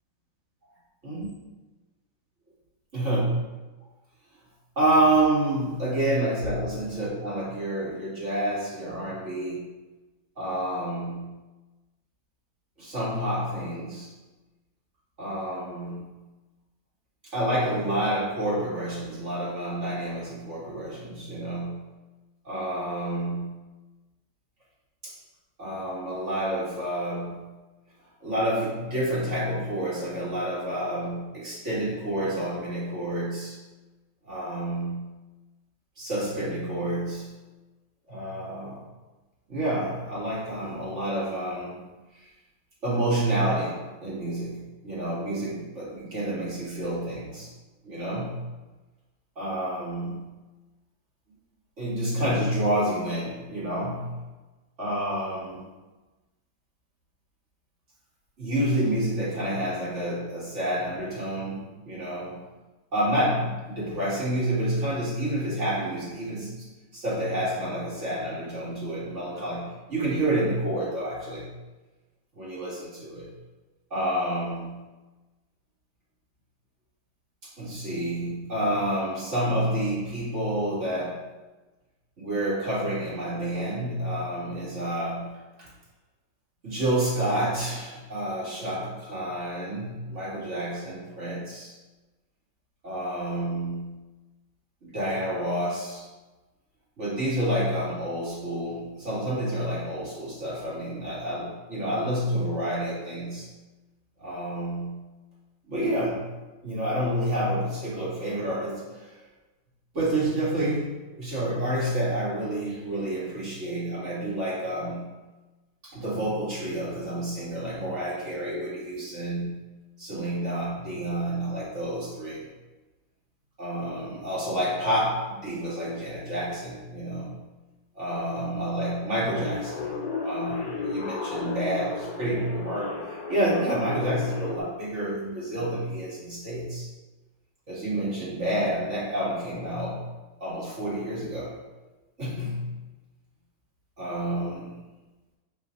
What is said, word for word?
um, again, like I said, I listen to kind of like your your jazz, your R and B, um, some pop things. Um, I like a lot of chord progressions, a lot of um, dynamics and chord progressions. You know, um, um, a lot of uh, a lot of different type of chords, like a lot of um, extended chords, augmented chords, um, suspended chords. Uh, yeah, I like um, a lot of um, emotionality in music. You know, music but again that makes you feel things. You know, um, it just kind of just draws you in. You know, um, usually music that kind of has like a, a sad undertone. You know, um, not depressing music, but it's kind of just even if it's happy music, even s- stuff that has kind of like a sad undertone to it, melancholic. You can hear it in the chord though, actually, when you listen to it. Um, let's see. Um, some of the people that we're covering in my band um, is uh, Jill Scott, uh, Shaka Khan, Michael Jackson, Prince, um, Diana Ross. But these are like um, old school. Some some of these are like old school stuff. I mean, I, I you know I listen to a variety of things. Um, but yeah, you know I don't really have a particular favorite artist, but there's definitely sure artists that I really really appreciate. I mean, I do like um, the vocal trio because I'm a singer, like Mariah Carey, Whitney Houston, Celine Di- Dion. I like those three. Um, I also like pop divas like Janet Jackson. You know, um, I like Michael Jackson. Um, you mentioned Bad, which is pretty remarkable. Yeah, yeah, Michael Jackson's a lot bigger in Brazil than he is in the States. As you mentioned Bad, I mean, that album came out almost forty years ago. Um,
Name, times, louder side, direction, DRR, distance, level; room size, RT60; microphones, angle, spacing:
voice 1, 4.8-9.7 10.4-11.3 12.8-14.1 15.2-16.1 17.3-21.8 22.4-23.5 25.0-25.2 25.6-27.5 28.2-33.6 34.3-35.1 36.0-37.3 38.1-38.8 39.5-41.9 42.2-42.3 42.8-47.5 47.8-48.4 49.4-50.3 51.8-54.2 54.8-55.7 58.4-62.4 62.9-66.7 66.9-71.5 72.4-73.3 73.9-74.8 77.4-81.3 82.2-85.7 86.6-91.7 92.8-94.0 94.8-96.1 97.0-103.5 104.2-105.0 105.7-106.3 106.6-109.2 109.9-115.1 115.8-119.6 120.0-122.4 123.6-127.4 128.0-130.0 130.2-136.9 137.7-140.1 140.4-141.6 142.2-142.7 144.0-144.8, right 1 dB, 45° right, -7 dB, 2.4 m, -29 dB
sound 1, 129.2-134.6, left 3 dB, 65° left, 1.4 m, -33 dB
7.0 x 5.4 x 2.5 m, 1.1 s
omnidirectional pair, 1.7 m